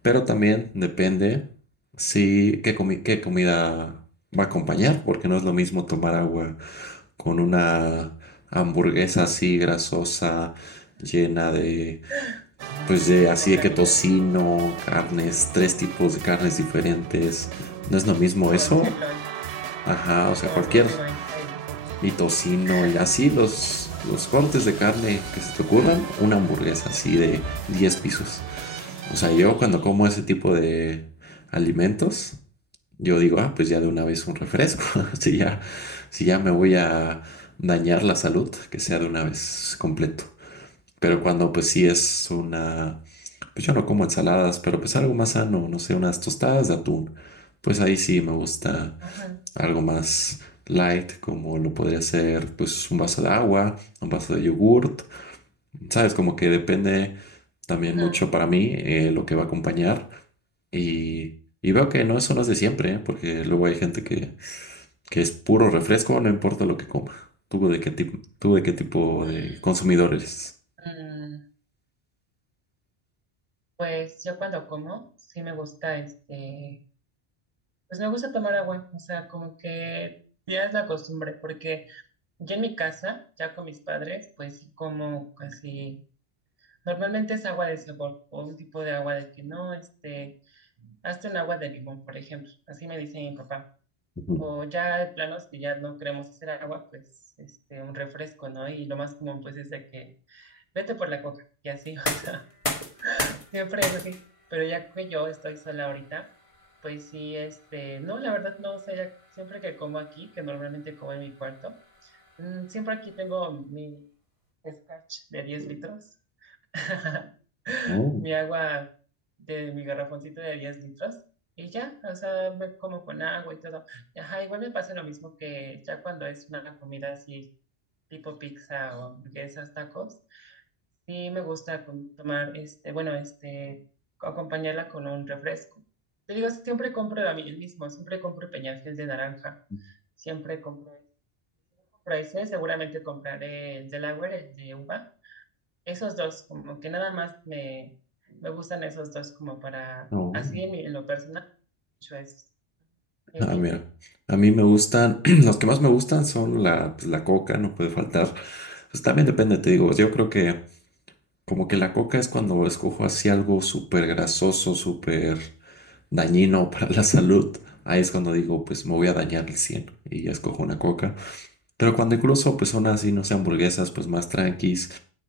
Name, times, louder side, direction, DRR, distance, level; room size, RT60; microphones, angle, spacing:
voice 1, 0.0-1.4 2.0-4.0 4.3-12.1 12.9-18.9 19.9-21.0 22.0-32.4 33.0-40.7 41.0-43.3 43.6-49.2 49.6-53.7 54.0-55.4 55.8-57.4 57.7-60.2 60.7-61.3 61.6-64.8 65.1-67.2 67.5-68.1 68.4-70.5 94.3-94.4 117.9-118.2 150.1-150.6 153.4-153.8 154.3-160.6 161.5-165.9 166.1-169.8 170.1-171.5 171.8-175.0, equal, 10° left, 5 dB, 0.7 m, -22 dB
voice 2, 12.1-13.9 18.6-19.2 20.4-21.5 22.6-23.0 49.0-49.4 57.8-58.3 69.2-69.6 70.8-71.4 73.8-75.0 75.3-76.8 77.9-80.1 80.5-82.0 82.4-84.5 84.8-86.0 86.8-90.3 91.0-93.6 94.4-97.0 97.4-101.3 101.6-102.4 103.0-104.2 104.5-106.3 106.8-109.1 109.4-111.7 112.4-114.1 114.6-116.0 116.4-117.3 117.6-118.9 119.5-121.2 121.6-127.4 128.1-130.6 131.1-133.8 134.2-135.6 136.3-139.5 140.2-141.0 142.1-145.4 145.9-147.9 148.3-150.1 150.3-151.4 152.0-152.3 153.3-153.6, right 3 dB, 35° right, 10 dB, 1.1 m, -33 dB
sound 1, 12.6-29.5, right 10 dB, 80° right, 0.8 m, -35 dB
sound 2, 21.9-30.3, equal, 75° left, 3.6 m, -42 dB
sound 3, 101.8-113.6, left 1 dB, 30° left, 1.9 m, -38 dB
9.1 x 6.5 x 5.1 m, 0.38 s
omnidirectional pair, 1.1 m